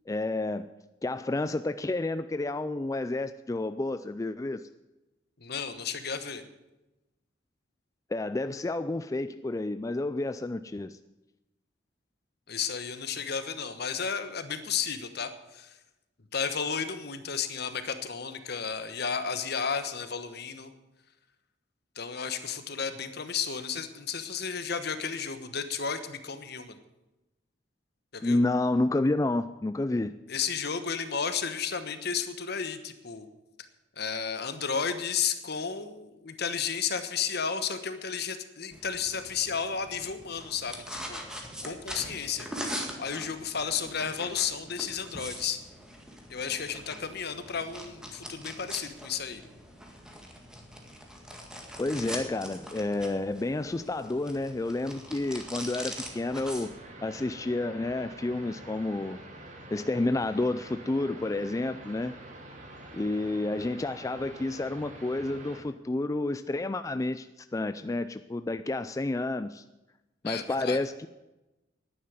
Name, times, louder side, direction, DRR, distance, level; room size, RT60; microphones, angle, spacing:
voice 1, 0.1-0.7 1.0-4.7 8.1-11.0 28.2-30.1 51.8-56.7 57.0-59.2 59.7-62.2 62.9-69.6 70.2-71.1, left 2 dB, 20° left, 11 dB, 0.3 m, -30 dB
voice 2, 5.4-6.4 12.5-15.8 16.3-20.7 21.9-26.8 28.1-28.4 30.3-33.3 34.0-45.6 46.3-49.4 70.2-70.8, left 6 dB, 60° left, 10 dB, 1.2 m, -33 dB
sound 1, 38.7-56.8, equal, 5° right, 1.8 m, -42 dB
sound 2, 55.6-65.6, right 1 dB, 40° right, 2.3 m, -47 dB
11.0 x 9.8 x 8.0 m, 1.0 s
head